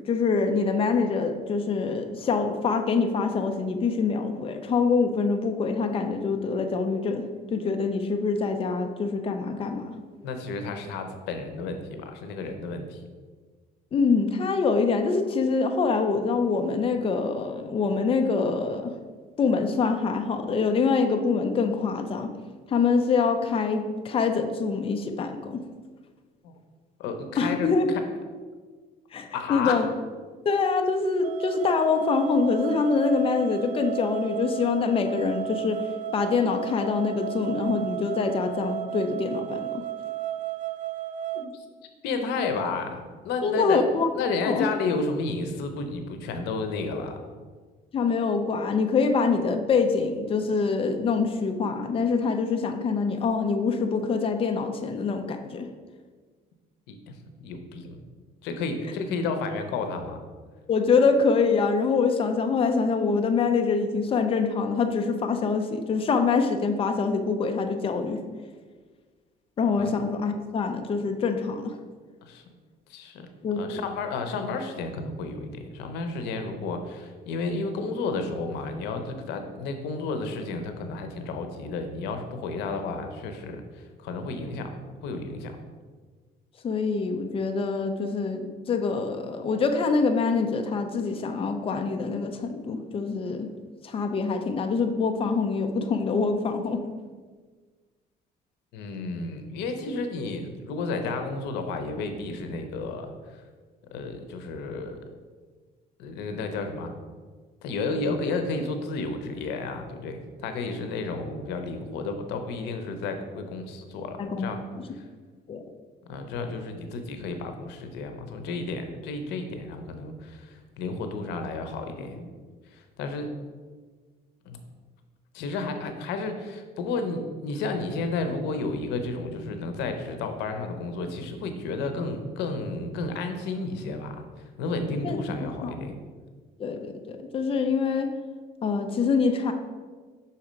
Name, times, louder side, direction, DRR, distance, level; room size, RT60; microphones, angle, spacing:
voice 1, 0.1-10.0 13.9-19.0 19.4-22.3 22.7-25.6 27.4-27.9 29.1-29.9 30.4-39.8 43.4-44.1 44.4-44.7 47.9-55.7 60.7-68.2 69.6-71.8 73.4-73.6 86.6-93.5 93.8-96.9 114.2-114.5 115.5-115.6 135.0-135.7 136.6-138.1 138.6-139.5, left 4 dB, 35° left, 6 dB, 0.6 m, -25 dB
voice 2, 10.2-13.0 26.4-26.5 27.0-27.7 29.3-29.9 41.3-41.6 42.0-43.8 44.2-47.2 56.9-58.0 58.4-60.2 69.8-69.9 72.2-72.4 72.9-73.3 73.6-85.6 98.7-103.4 103.9-105.0 106.0-106.9 107.6-114.6 114.9-115.0 116.1-122.3 122.7-123.3 124.4-124.6 125.3-134.2 134.6-136.0, left 3 dB, 90° left, 6 dB, 0.8 m, -32 dB
sound 1, 31.2-41.5, right 12 dB, 50° right, 0.4 m, -34 dB
5.8 x 4.2 x 5.1 m, 1.5 s
cardioid pair, 110°, 17 cm